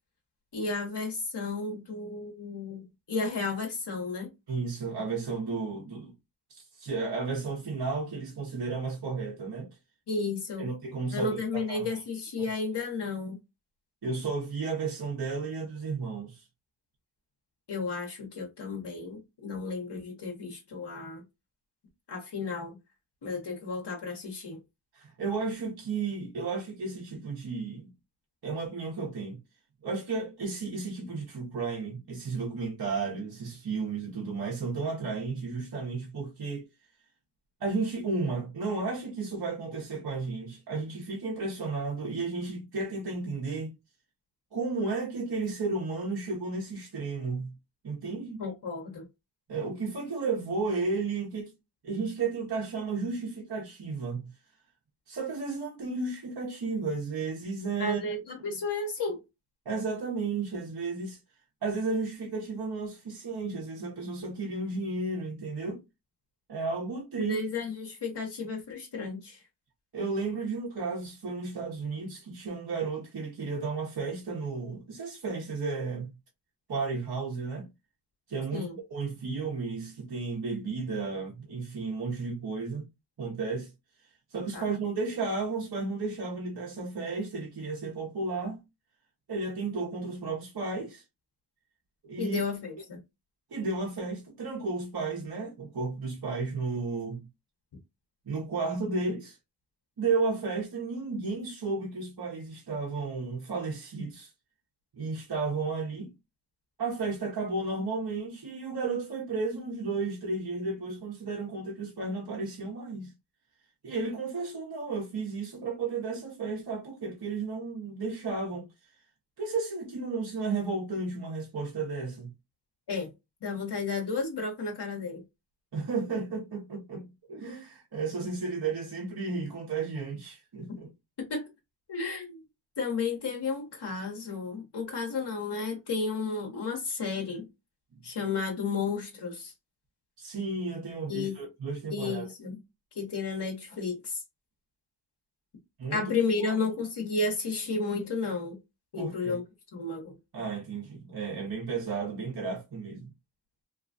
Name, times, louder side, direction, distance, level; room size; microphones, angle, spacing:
voice 1, 0.5-4.3 10.1-10.7 11.1-13.4 17.7-21.2 22.1-22.8 23.2-24.6 48.4-49.1 57.8-59.2 67.2-69.4 78.5-78.8 84.5-84.7 92.2-93.0 122.9-123.1 123.4-125.2 131.3-131.5 131.9-132.4 132.8-137.5 138.0-139.5 141.1-141.4 141.9-142.6 142.9-144.2 145.9-148.6 148.9-149.4 149.7-150.2, left 4 dB, 65° left, 1.1 m, -32 dB
voice 2, 4.5-6.1 6.5-9.7 10.6-12.0 12.4-12.5 14.0-16.4 24.9-27.9 28.4-29.4 29.8-36.7 37.6-43.7 44.5-47.5 47.8-48.4 49.5-51.5 51.8-54.3 55.1-58.0 59.6-61.2 61.6-65.8 66.5-67.4 69.9-76.1 76.7-77.7 78.3-82.9 83.2-83.7 84.3-88.6 89.3-91.0 92.0-92.4 93.5-97.3 98.3-99.4 100.0-104.3 105.0-106.1 106.8-113.1 113.8-118.7 119.4-122.3 125.7-130.9 140.2-142.3 145.8-146.1 146.4-146.6 149.0-149.4 150.3-153.1, right 4 dB, 55° right, 1.1 m, -33 dB
2.8 x 2.3 x 2.6 m
cardioid pair, 50°, 44 cm